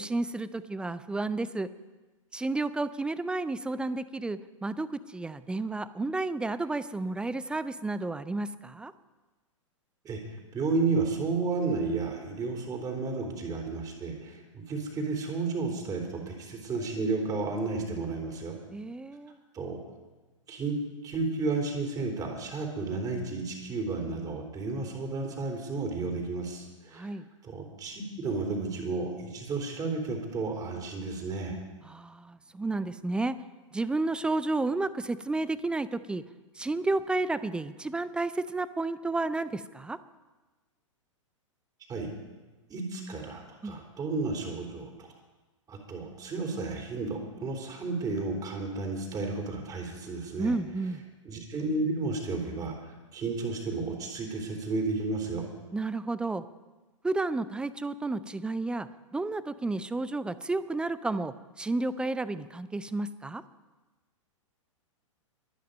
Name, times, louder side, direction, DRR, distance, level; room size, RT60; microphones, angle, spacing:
voice 1, 0.0-1.7 2.3-8.9 18.7-19.4 26.9-27.3 31.8-33.4 33.7-36.2 36.6-40.0 43.6-43.7 50.4-51.0 55.7-56.4 57.0-63.4, right 2 dB, 5° right, 15 dB, 0.4 m, -31 dB
voice 2, 10.5-18.6 19.5-19.8 20.5-20.8 21.0-27.1 27.4-31.6 41.9-42.1 42.7-45.1 45.7-50.5 51.3-55.5, right 3 dB, 20° right, 2 dB, 3.6 m, -32 dB
24.0 x 9.3 x 5.3 m, 1.2 s
figure-of-eight pair, 105°, 17 cm